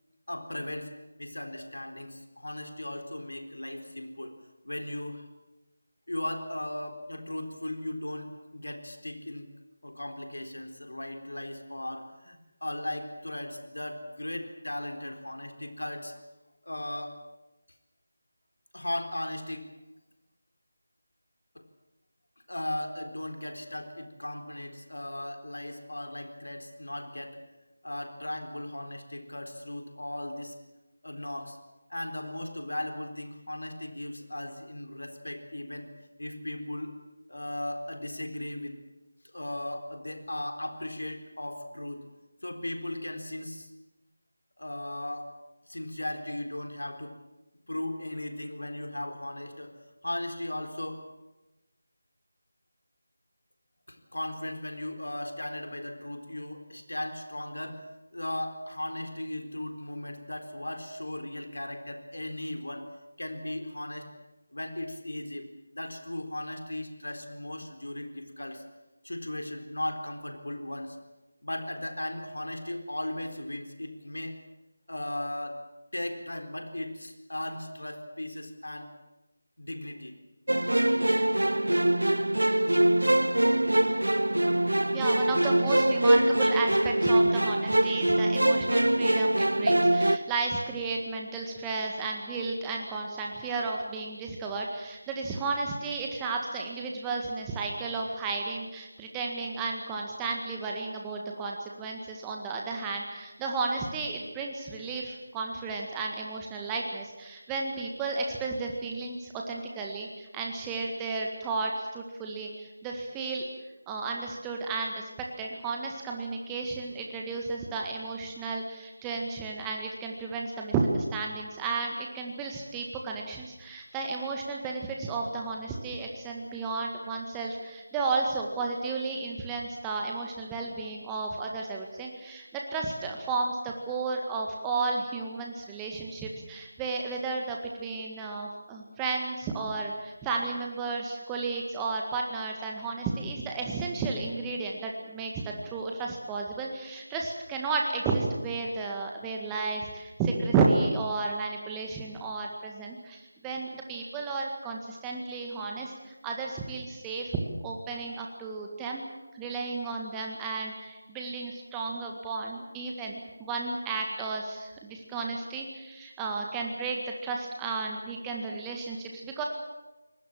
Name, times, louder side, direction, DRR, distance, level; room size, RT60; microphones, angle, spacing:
voice 1, 0.3-4.3 4.6-5.2 6.1-9.5 9.8-16.2 16.6-17.2 18.7-19.7 21.5-21.6 22.5-27.4 27.8-30.6 31.0-31.6 31.9-35.9 36.2-36.9 37.3-38.7 39.3-42.0 42.4-43.7 44.6-45.3 45.7-47.1 47.7-49.7 50.0-51.0 53.9-57.8 58.1-62.9 63.2-64.1 64.5-68.6 69.0-71.0 71.4-74.4 74.9-75.6 75.9-78.9 79.6-80.2, left 1 dB, 70° left, 6 dB, 4.0 m, -37 dB
sound 1, 80.5-90.2, right 1 dB, 75° right, 1.0 m, -23 dB
voice 2, 84.9-113.5 113.9-115.1 115.4-157.4 157.6-159.0 159.3-169.4, right 3 dB, 10° right, 1 dB, 1.8 m, -33 dB
25.5 x 20.0 x 7.6 m, 1.1 s
figure-of-eight pair, 160°, 0 cm